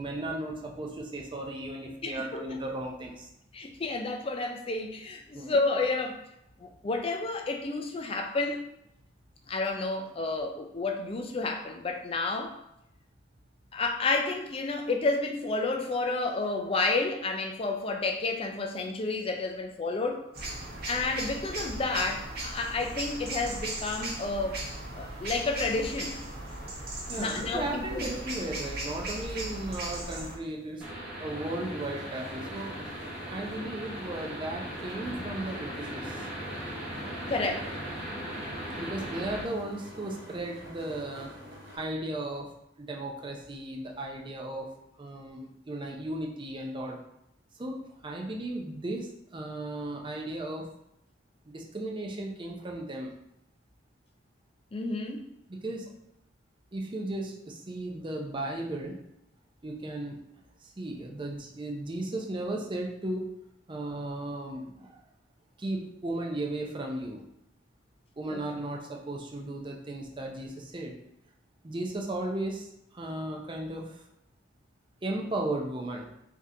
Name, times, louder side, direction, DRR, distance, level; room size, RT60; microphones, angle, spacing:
voice 1, 0.0-3.3 5.3-5.5 27.1-30.8 31.2-32.7 33.3-36.1 38.8-41.3 41.7-42.5 42.8-44.7 45.0-47.0 47.6-50.7 51.5-53.1 55.5-55.8 56.7-59.0 59.6-60.2 60.8-63.2 63.7-65.0 65.6-67.2 68.2-71.0 71.6-74.0 75.0-76.1, right 1 dB, 25° right, 0 dB, 0.5 m, -35 dB
voice 2, 2.0-2.6 3.5-6.2 6.6-8.6 9.5-12.5 13.7-20.2 20.9-24.6 24.9-26.2 27.2-28.1 37.3-37.7 54.7-55.2 68.3-68.4, left 3 dB, 30° left, 4 dB, 0.4 m, -30 dB
sound 1, 20.3-30.4, right 1 dB, 50° right, 0.9 m, -37 dB
sound 2, 29.3-29.4 29.7-41.8, equal, 70° right, 1.4 m, -47 dB
sound 3, 30.8-39.4, right 1 dB, 5° right, 1.1 m, -38 dB
3.5 x 2.8 x 3.7 m, 0.81 s
head